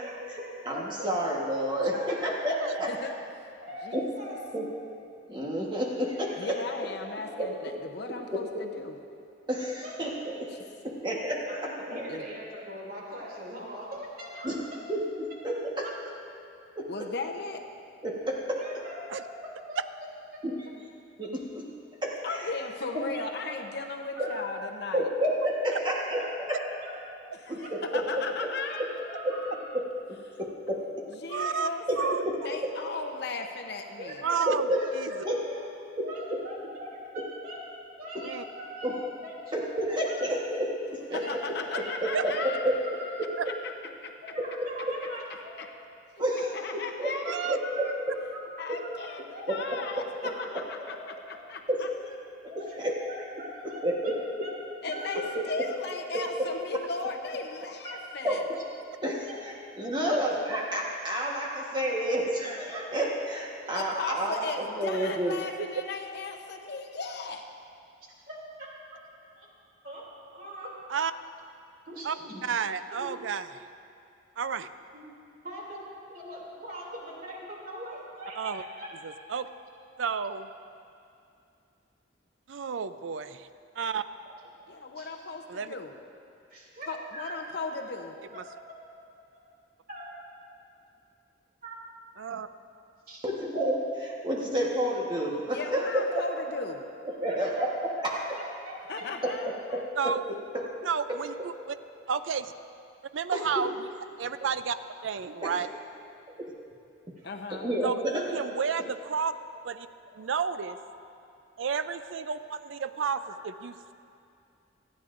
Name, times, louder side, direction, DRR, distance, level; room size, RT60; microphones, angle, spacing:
voice 1, 0.0-0.5 1.0-1.2 1.9-2.7 3.6-3.9 4.2-4.4 6.9-7.3 9.8-10.3 11.0-11.1 11.5-14.8 15.8-15.9 18.5-19.8 22.2-22.3 23.1-23.2 24.2-24.8 25.7-27.0 27.6-27.7 28.9-29.6 31.4-31.5 32.0-32.3 32.8-33.1 33.8-34.4 34.7-35.6 36.0-37.6 38.0-40.3 41.2-41.9 42.3-43.6 44.2-45.6 47.6-48.4 48.7-49.0 49.3-49.9 50.2-50.4 50.8-51.4 52.5-54.5 54.9-55.4 56.0-56.4 57.8-58.0 59.3-59.4 60.0-60.2 61.4-61.6 62.7-62.8 68.3-68.7 68.9-69.0 69.4-69.5 69.8-70.0 70.3-70.7 71.9-72.4 72.9-73.1 74.9-75.0 75.4-75.8 76.1-79.4 79.9-80.0 84.2-84.3 84.6-84.7 84.9-85.1 86.5-87.4 88.3-88.6 89.9-90.1 91.6-91.8 93.1-93.2 96.2-96.5 97.2-99.4 100.0-100.1 111.7-111.8 113.1-113.4, equal, 50° right, -4 dB, 2.8 m, -42 dB
voice 2, 0.7-2.9 3.9-4.1 4.5-4.7 5.3-6.5 8.3-8.4 9.5-10.3 10.8-11.6 11.9-12.0 14.4-14.6 14.9-15.0 15.4-15.8 16.8-16.9 18.0-18.4 20.4-20.5 21.2-21.6 22.0-22.1 24.2-24.3 24.9-26.2 26.5-26.6 27.5-28.2 29.2-29.3 30.4-30.8 31.9-32.0 32.2-32.6 34.4-34.8 35.2-35.3 36.0-36.1 38.8-38.9 39.5-41.2 42.0-42.7 46.2-46.5 47.0-47.1 47.4-47.9 49.5-49.6 51.7-51.8 52.1-52.2 52.8-52.9 53.8-54.1 55.3-55.4 58.2-58.3 59.0-65.3 93.2-96.2 97.0-97.9 100.0-100.1 103.3-103.7 105.4-105.5 106.4-106.5 107.5-108.2, equal, 25° right, -2 dB, 1.2 m, -29 dB
voice 3, 3.8-4.4 6.4-9.0 12.1-12.2 16.9-17.6 22.2-25.1 27.4-27.7 27.9-29.8 31.1-31.8 32.4-34.2 41.1-43.7 44.0-44.1 46.5-47.9 48.6-51.0 51.5-51.9 54.8-58.4 63.7-67.4 84.7-86.0 86.9-88.2 95.5-96.9 98.9-99.8 107.2-107.7, left 3 dB, 60° left, 3 dB, 0.8 m, -37 dB
voice 4, 31.3-31.7 32.0-32.2 34.2-34.7 34.9-35.1 38.2-38.4 42.1-42.2 43.4-43.5 47.2-47.6 70.9-71.1 72.0-72.1 72.4-73.5 74.4-74.7 78.4-78.6 79.0-79.5 80.0-80.4 82.5-83.5 83.8-84.0 85.5-85.7 92.2-92.5 100.0-100.2 100.8-101.8 102.1-102.5 103.1-103.9 104.2-104.8 105.0-105.7 107.8-109.3 109.6-109.9 110.2-110.7 111.6-113.2 113.4-113.9, right 6 dB, 90° right, 12 dB, 0.5 m, -31 dB
26.5 x 9.6 x 2.5 m, 2.5 s
head